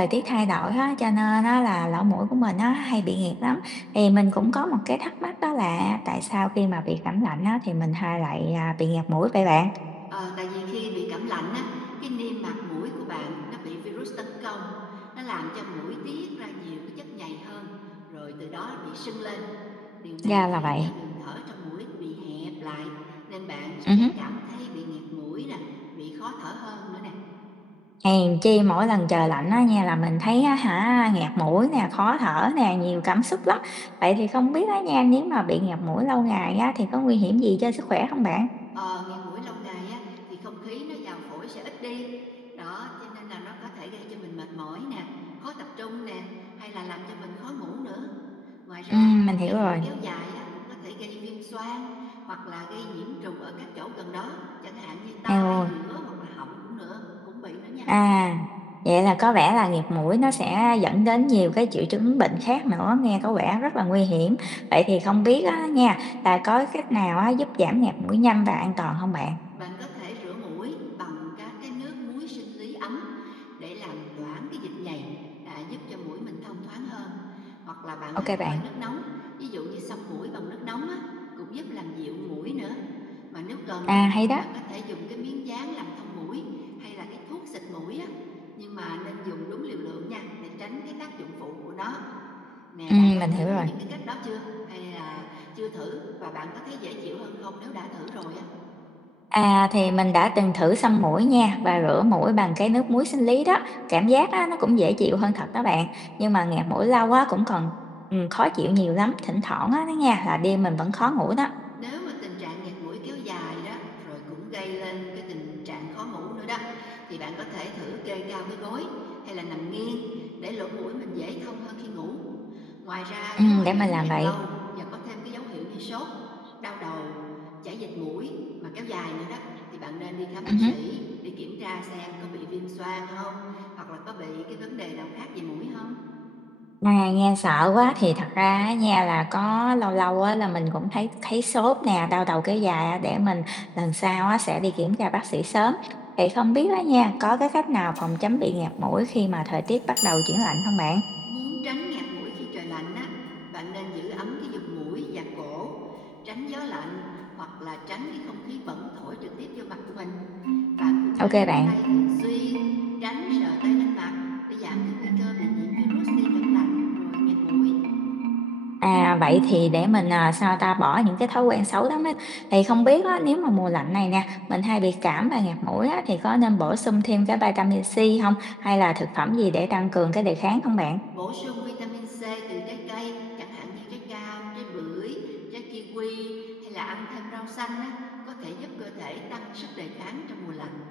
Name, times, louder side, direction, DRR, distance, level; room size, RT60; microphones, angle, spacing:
voice 1, 0.0-9.7 20.2-20.9 23.9-24.1 28.0-38.5 48.9-49.9 55.3-55.7 57.9-58.5 58.8-69.4 78.3-78.6 83.9-84.4 92.9-93.7 99.3-107.7 108.1-111.5 123.4-124.3 130.5-130.7 136.8-145.8 146.2-151.1 161.2-161.8 168.8-181.0, left 1 dB, 5° left, 15 dB, 0.6 m, -22 dB
voice 2, 10.1-16.8 17.1-19.4 20.0-25.6 25.9-27.1 38.7-45.1 45.4-48.1 48.7-49.1 49.4-57.9 69.5-75.0 75.4-81.0 81.4-82.8 83.1-84.0 84.3-88.1 88.6-92.0 92.7-98.5 111.7-122.2 122.5-126.1 126.6-127.2 127.6-129.4 129.7-136.0 151.2-153.1 153.5-160.2 160.4-164.1 164.5-167.8 181.1-190.7, left 3 dB, 45° left, -4 dB, 3.4 m, -36 dB
Clock, 148.0-148.1 149.0-149.1 149.6-155.7, left 2 dB, 75° left, 4.0 m, -35 dB
Marimba xylophone, 160.4-161.2 161.5-162.9 163.3-164.0 164.4-168.5 168.9-169.6 170.0-170.2, right 8 dB, 85° right, 1.4 m, -24 dB
25.0 x 15.0 x 3.8 m, 2.8 s
hypercardioid pair, 80°, 3 cm